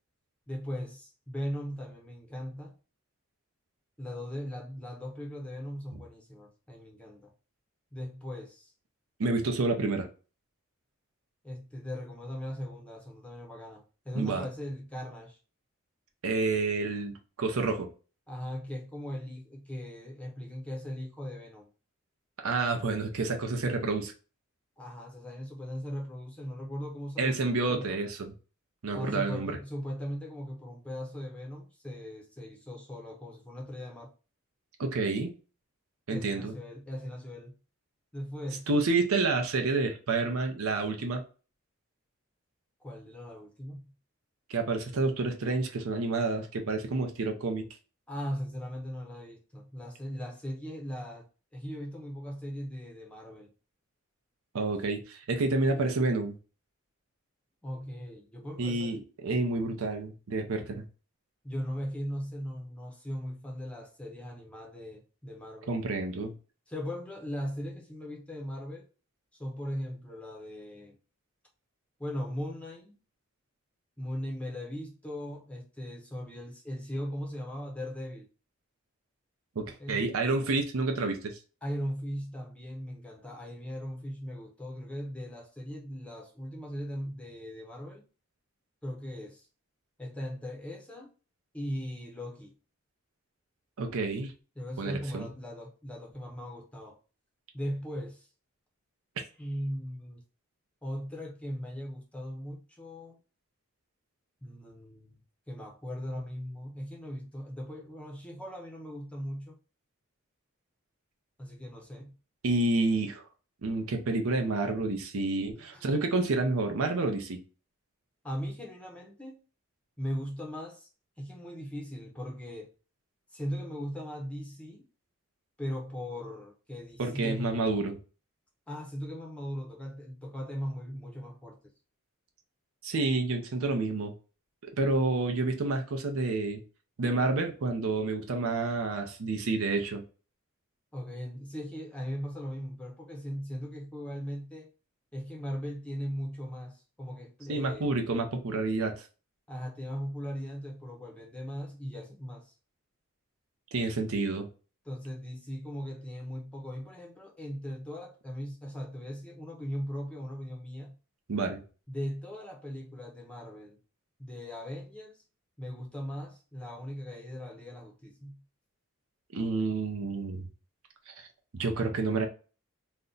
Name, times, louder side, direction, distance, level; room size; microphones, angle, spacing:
voice 1, 0.5-2.7 4.0-7.3 7.9-8.7 11.4-15.4 18.3-21.7 24.8-28.0 28.9-34.1 36.1-37.6 38.1-38.7 42.8-43.9 48.1-51.3 51.5-53.5 57.6-58.9 61.4-65.8 66.7-68.9 69.4-71.0 72.0-72.9 74.0-78.3 79.8-80.2 81.6-88.0 88.8-89.5 90.0-91.1 91.5-92.5 94.6-97.0 97.5-98.3 99.4-100.2 100.8-103.2 104.4-105.2 105.5-109.6 111.4-112.1 115.5-115.9 118.2-119.4 120.0-120.9 121.2-122.7 123.3-124.9 125.6-127.6 128.7-131.6 140.9-144.7 145.1-147.9 149.5-152.5 154.8-160.9 161.9-163.8 164.2-165.2 165.6-168.4, equal, 5° left, 0.5 m, -39 dB
voice 2, 9.2-10.1 14.2-14.5 16.2-17.9 22.4-24.1 27.2-28.3 28.8-29.6 34.8-35.3 36.1-36.5 38.7-41.2 44.5-47.7 54.5-56.4 58.6-59.0 59.2-60.8 65.7-66.3 79.6-81.4 93.8-94.3 94.8-95.3 112.4-113.3 113.6-117.4 127.0-128.0 132.8-134.1 134.8-136.6 137.0-140.0 147.5-149.1 153.7-154.5 161.3-161.6 169.3-170.5 171.1-171.3 171.5-172.3, right 3 dB, 80° right, 0.6 m, -29 dB
2.5 x 2.1 x 3.7 m
head